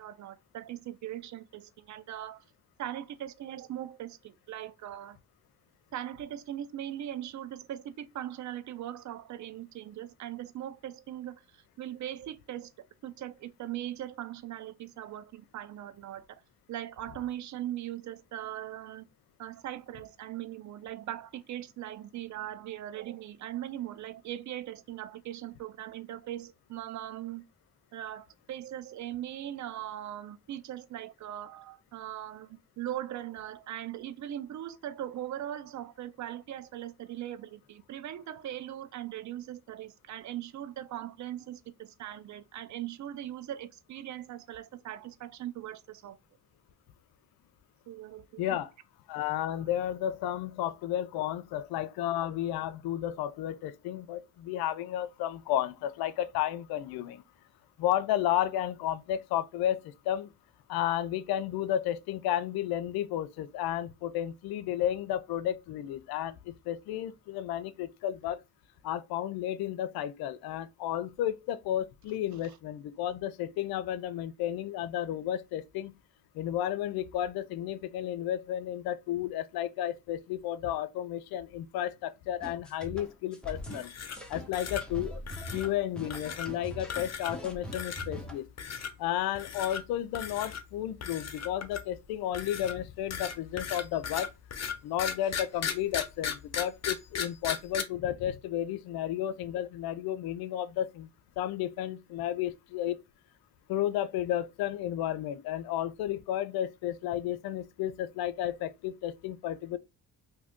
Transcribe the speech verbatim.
or not. That is irrigation testing. And the sanity testing and smoke testing. Like uh, sanity testing is mainly ensure the specific functionality works after any changes, and the smoke testing will basic test to check if the major functionalities are working fine or not. Like automation, we uses the um, uh, Cypress and many more. Like bug tickets like Zira, Re- Redmi, and many more. Like A P I testing, application program interface um, um, uh, faces a main um, features like uh, um, load runner, and it will improve the to- overall software quality as well as the reliability, prevent the failure and reduces the risk, and ensure the compliances with the standard, and ensure the user experience as well as the satisfaction towards the software. So your opinion? Yeah, and there are the some software cons. Just like uh, we have do the software testing, but we having uh, some cons. Just like a time consuming. For the large and complex software system, and we can do the testing can be lengthy process and potentially delaying the product release. And especially if the many critical bugs are found late in the cycle. And also it's a costly investment because the setting up and the maintaining of the robust testing environment requires the significant investment in the tool as like uh, especially for the automation infrastructure and highly skilled personnel as like a Q- QA engineers and like a test automation specialist. And also is the not foolproof because the testing only demonstrate the presence of the bug, not that the complete absence, because it's impossible to the test very scenario single scenario meaning of the sim- some defense may be stripped through the production environment, and also required the specialization skills as like effective testing particular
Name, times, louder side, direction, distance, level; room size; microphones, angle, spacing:
voice 1, 0.0-2.4 2.8-5.2 5.9-16.4 16.7-19.1 19.4-27.4 27.9-46.2 47.9-48.5, right 12 dB, 50° right, 0.5 m, -40 dB
voice 2, 48.4-48.7 49.1-57.2 57.8-60.3 60.7-68.4 68.8-75.9 76.3-83.9 84.3-88.5 89.0-94.3 94.8-101.1 101.4-103.0 103.7-109.8, left 11 dB, 80° left, 0.5 m, -32 dB
sound 1, 82.4-88.4, left 1 dB, ahead, 0.9 m, -42 dB
sound 2, 83.7-84.3 84.5-84.8 85.3-85.7 86.1-86.5 86.9-87.4 87.7-88.1 88.6-88.9 89.3-89.8 90.1-90.6 91.0-91.9 92.3-97.8, left 7 dB, 45° left, 0.7 m, -36 dB
2.7 x 2.5 x 3.5 m
cardioid pair, 70°, 36 cm